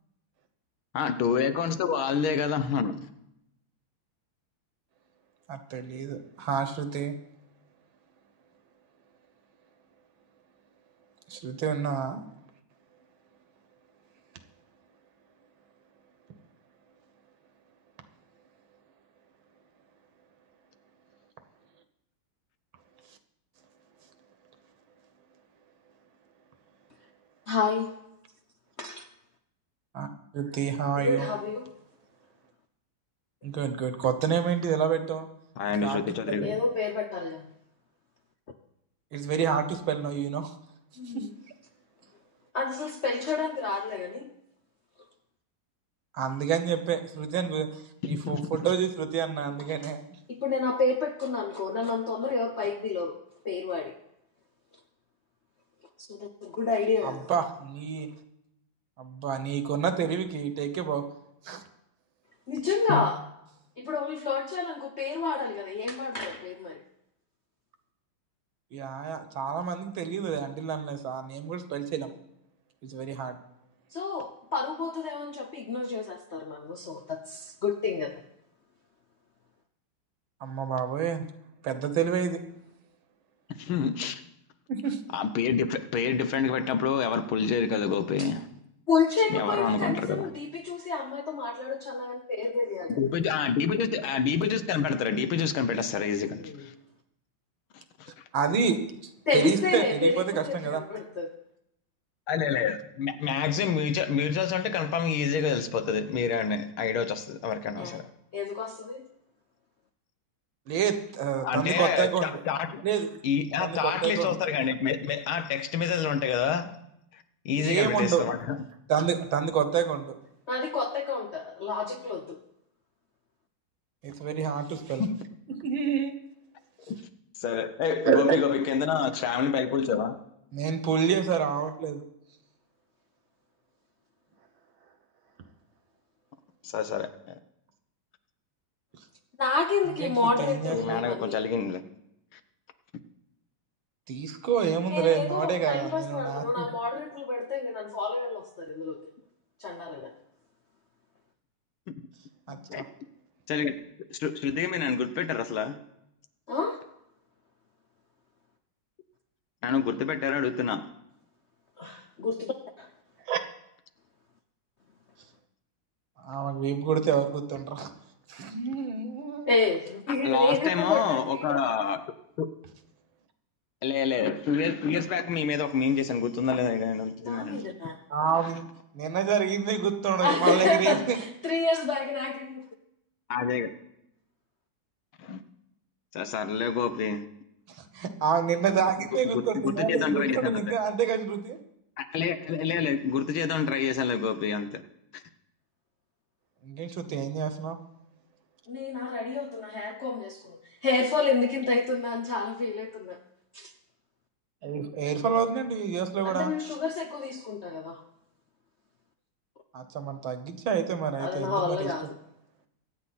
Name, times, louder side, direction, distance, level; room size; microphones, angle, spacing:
voice 1, 1.0-3.0 35.6-36.6 48.0-48.4 83.6-84.2 85.1-88.5 89.3-90.3 92.9-96.7 97.7-98.1 102.3-108.1 111.4-112.8 113.2-116.8 117.1-118.6 125.0-125.2 126.9-127.0 127.4-130.2 136.6-137.3 140.7-141.8 142.3-142.4 152.7-152.8 153.5-153.7 154.1-155.8 159.6-160.8 170.2-172.0 172.4-172.5 173.8-177.6 183.3-183.7 185.2-185.4 186.1-187.3 189.3-190.7 192.0-194.8 195.1-195.2, left 7 dB, 90° left, 1.8 m, -28 dB
voice 2, 5.5-7.1 11.3-12.2 29.9-30.1 30.3-31.3 33.4-35.3 35.8-36.0 36.3-36.5 39.1-40.5 41.0-41.2 46.1-50.0 57.0-58.1 59.0-61.0 61.4-61.6 68.7-72.1 72.8-73.4 80.4-81.2 81.6-82.4 84.7-85.0 98.3-100.8 110.7-112.3 112.8-113.1 113.6-114.3 117.6-118.3 118.9-120.2 124.0-125.0 125.5-126.1 128.0-128.4 130.5-132.0 140.0-141.0 144.1-146.7 152.5-152.8 163.3-163.4 166.2-167.9 168.3-169.5 178.1-178.6 178.9-181.2 187.7-191.6 196.6-197.8 204.6-206.5 209.7-211.9, right 7 dB, 80° right, 2.0 m, -28 dB
voice 3, 27.5-28.0 28.8-29.1 30.9-31.7 36.4-37.5 41.0-41.3 42.5-44.3 50.3-53.2 53.4-54.0 56.0-57.3 62.5-63.2 63.8-66.8 73.9-78.2 88.2-88.3 88.9-93.0 96.2-96.7 99.3-101.3 107.8-108.0 108.3-109.1 120.5-122.4 139.4-141.5 144.9-149.0 149.6-150.1 152.5-152.6 156.5-156.8 161.8-162.9 169.5-171.6 177.2-178.0 180.2-182.7 198.7-203.2 203.5-203.7 206.2-208.0 211.2-212.2, left 4 dB, 65° left, 0.6 m, -29 dB
23.5 x 9.0 x 4.2 m
omnidirectional pair, 2.2 m